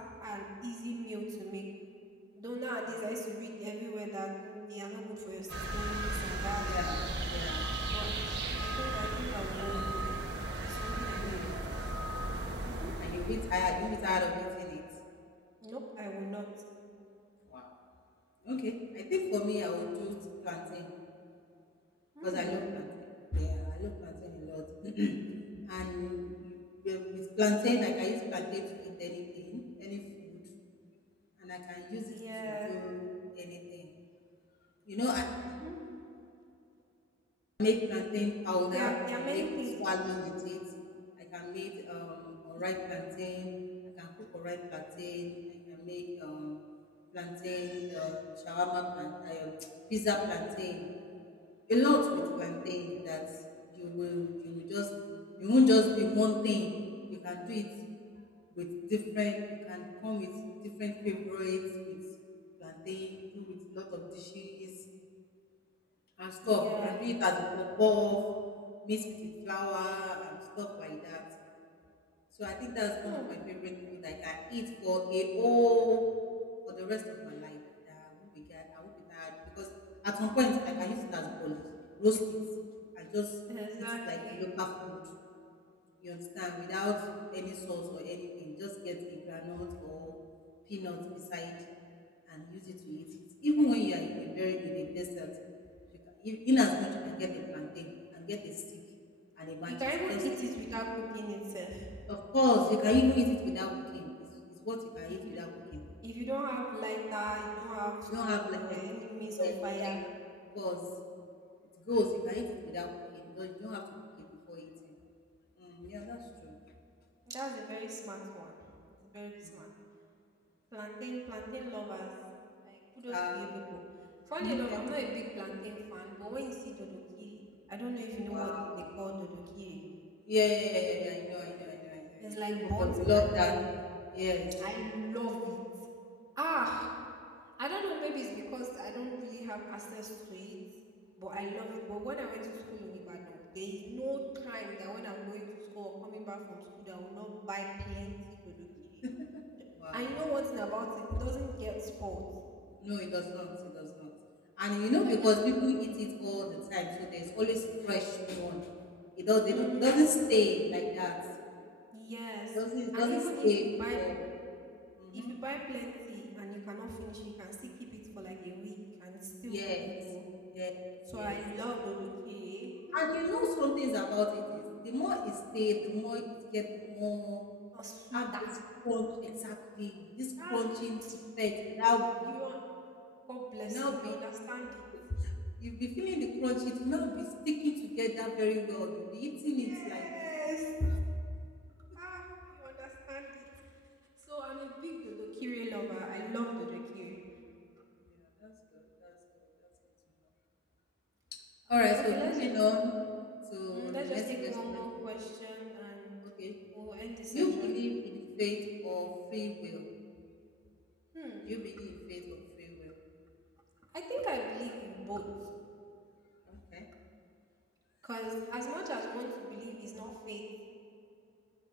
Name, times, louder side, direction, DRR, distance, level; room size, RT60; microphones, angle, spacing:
voice 1, 0.2-1.6 2.4-6.7 7.8-8.1 8.6-10.3 10.6-11.4 11.7-11.8 12.6-12.9 15.6-16.4 22.2-22.7 32.1-32.7 35.4-35.8 38.7-39.8 51.8-52.3 66.4-67.0 73.0-73.3 83.5-84.5 89.5-89.6 99.7-101.9 105.1-105.4 106.0-110.0 117.3-118.5 118.9-119.7 120.7-122.1 122.7-123.8 124.3-127.4 127.7-129.8 132.2-133.6 134.6-135.6 136.4-136.9 137.6-140.6 141.2-145.5 145.7-149.0 149.9-152.2 155.0-155.4 159.5-159.9 161.9-162.5 162.9-164.0 165.1-167.6 167.9-170.2 171.1-173.1 177.7-178.5 180.4-180.7 181.1-181.2 182.3-182.6 183.3-184.8 189.6-190.7 192.0-193.6 194.3-197.2 201.7-202.4 203.7-206.2 206.7-207.7 211.1-211.5 213.9-215.2 218.0-220.4, right 1 dB, 20° right, -1 dB, 2.1 m, -40 dB
sound 1, 5.5-14.0, right 1 dB, 60° right, 1.4 m, -36 dB
voice 2, 7.3-7.7 11.1-11.6 13.0-14.8 17.5-17.7 18.4-20.2 20.4-20.9 22.2-22.9 23.3-25.2 25.7-26.6 26.8-30.4 31.4-32.2 32.4-33.1 33.3-33.9 34.9-35.3 37.6-39.4 39.8-40.6 41.2-43.5 44.0-45.4 45.7-46.6 47.1-49.6 49.9-50.9 51.7-53.2 53.7-54.9 55.4-56.7 57.1-57.7 58.6-60.3 60.6-62.0 62.6-64.7 66.2-68.2 68.8-71.3 72.4-76.1 76.7-77.6 77.9-79.7 80.0-81.6 82.0-82.2 83.0-83.4 84.0-85.0 86.0-87.0 87.3-90.2 90.7-91.6 92.3-95.3 96.2-98.5 99.4-99.7 100.1-100.2 102.1-104.3 104.6-105.8 108.1-108.8 109.4-110.1 110.5-110.9 111.8-113.9 114.2-114.7 115.6-116.6 119.4-119.6 123.1-123.4 124.4-124.8 128.3-128.8 130.3-132.3 132.6-133.5 134.1-134.5 149.0-150.0 152.8-154.1 154.6-158.6 159.2-161.2 162.5-163.7 163.9-164.2 165.0-165.3 169.5-169.9 170.5-170.7 171.1-171.4 172.9-176.3 176.5-177.5 178.1-178.5 178.8-181.0 181.4-182.3 183.6-184.1 185.2-185.3 185.6-190.1 190.8-190.9 198.4-199.1 201.7-203.0 203.5-204.8 206.2-206.6 207.3-209.9 211.5-212.9 216.5-216.9, left 2 dB, 55° left, 4 dB, 1.0 m, -33 dB
20.0 x 15.5 x 2.9 m, 2.5 s
head